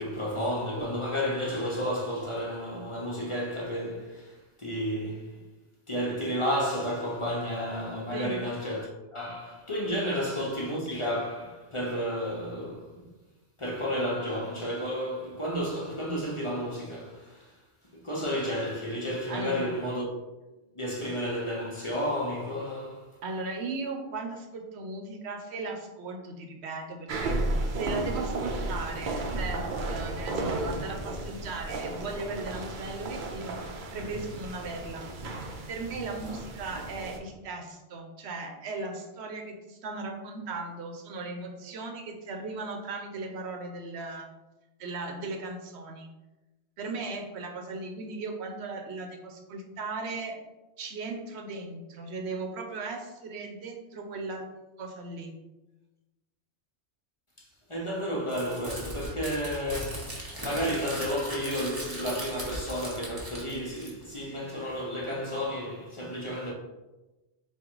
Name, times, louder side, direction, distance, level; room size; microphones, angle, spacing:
voice 1, 0.0-5.4 5.9-13.0 13.6-17.5 17.9-20.1 20.7-23.1 36.2-36.4 57.7-66.5, equal, 30° left, 0.7 m, -32 dB
voice 2, 19.3-19.7 23.2-27.4 27.8-33.6 33.9-35.0 35.7-44.3 44.8-46.1 46.8-50.4 50.8-54.4 54.8-55.3, right 3 dB, 75° right, 0.9 m, -37 dB
sound 1, 27.1-37.2, right 2 dB, 55° right, 0.7 m, -34 dB
Crumpling crinkling, 58.3-64.2, right 1 dB, 20° right, 0.8 m, -39 dB
3.8 x 2.4 x 4.5 m
omnidirectional pair, 1.2 m